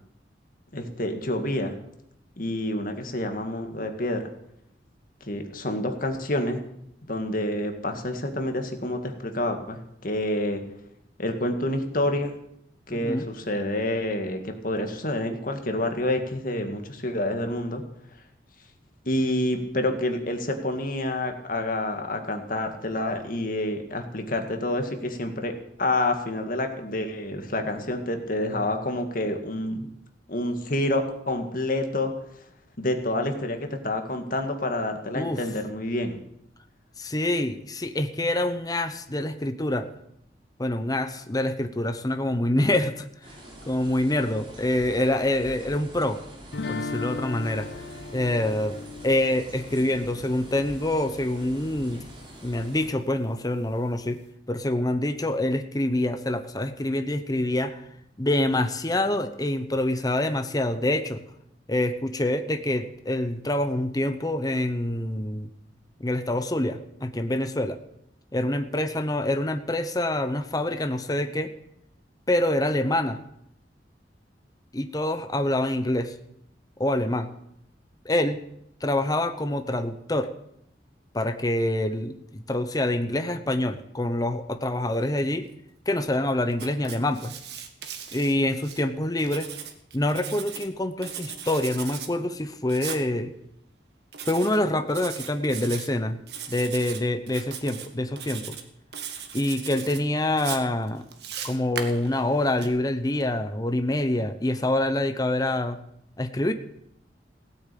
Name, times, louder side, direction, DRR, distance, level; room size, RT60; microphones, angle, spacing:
voice 1, 0.7-1.7 2.4-4.2 5.3-6.6 7.1-10.6 11.2-12.4 12.9-17.8 19.1-25.5 25.8-29.9 30.3-32.1 32.8-36.2, left 1 dB, 50° left, 5 dB, 2.0 m, -28 dB
voice 2, 12.9-13.3 35.1-35.4 37.0-39.9 40.6-43.1 43.7-46.2 46.7-47.7 48.1-48.8 49.0-52.1 52.4-54.2 54.5-57.8 58.2-61.2 61.7-65.5 66.0-67.8 68.3-71.5 72.3-73.2 74.7-76.1 76.8-77.3 78.0-78.4 78.8-80.3 81.1-85.5 85.9-87.3 88.1-89.5 89.9-93.3 94.2-96.2 96.5-98.6 99.3-101.0 101.4-105.8 106.2-106.5, left 1 dB, 20° left, 9 dB, 0.9 m, -26 dB
sound 1, 43.2-52.9, right 1 dB, 30° right, 3.7 m, -45 dB
sound 2, 46.5-51.5, left 3 dB, 70° left, 0.7 m, -37 dB
Writing, 86.5-88.8 89.2-90.7 91.0-92.1 92.7-93.0 94.1-94.6 94.9-95.9 96.3-97.0 97.3-97.9 98.2-98.6 98.9-100.0 100.4-102.7, right 7 dB, 65° right, 1.7 m, -38 dB
16.5 x 8.7 x 8.5 m, 0.76 s
head